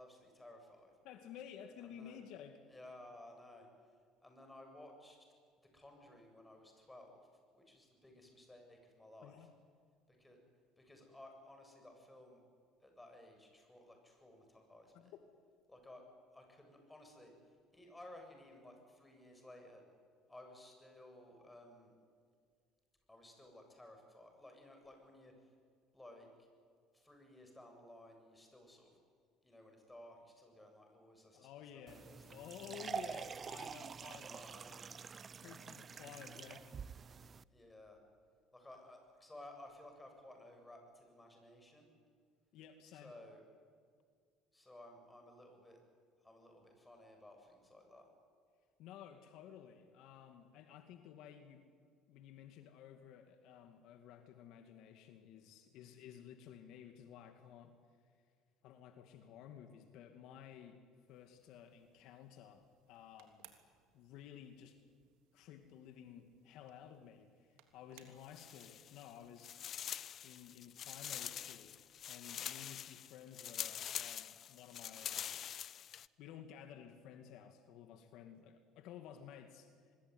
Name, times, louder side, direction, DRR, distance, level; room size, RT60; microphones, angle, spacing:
voice 1, 0.0-0.9 1.8-2.2 2.7-3.7 4.2-5.3 5.7-7.3 7.5-9.5 10.1-10.4 10.8-12.4 12.8-15.1 15.7-16.0 16.3-19.8 20.3-21.9 23.1-25.5 25.9-26.3 26.9-29.0 29.4-33.2 34.2-34.9 37.5-38.0 38.5-41.9 42.8-43.4 44.5-45.8 46.2-48.1, left 1 dB, 10° left, 3 dB, 7.5 m, -57 dB
voice 2, 1.0-2.6 9.2-9.5 14.9-15.2 31.3-34.8 35.4-36.8 42.5-43.1 48.8-51.7 52.1-57.8 58.6-60.8 61.1-63.5 63.9-64.8 65.3-69.6 70.2-71.7 72.1-75.4 76.2-80.0, left 9 dB, 70° left, 7 dB, 2.2 m, -54 dB
sound 1, 31.9-37.4, right 6 dB, 30° right, 0.7 m, -47 dB
sound 2, 61.1-73.0, right 11 dB, 80° right, 3.2 m, -69 dB
sound 3, 68.2-69.1 69.4-76.1, left 9 dB, 45° left, 0.7 m, -45 dB
25.5 x 21.5 x 9.7 m, 2.1 s
cardioid pair, 110°, 0 cm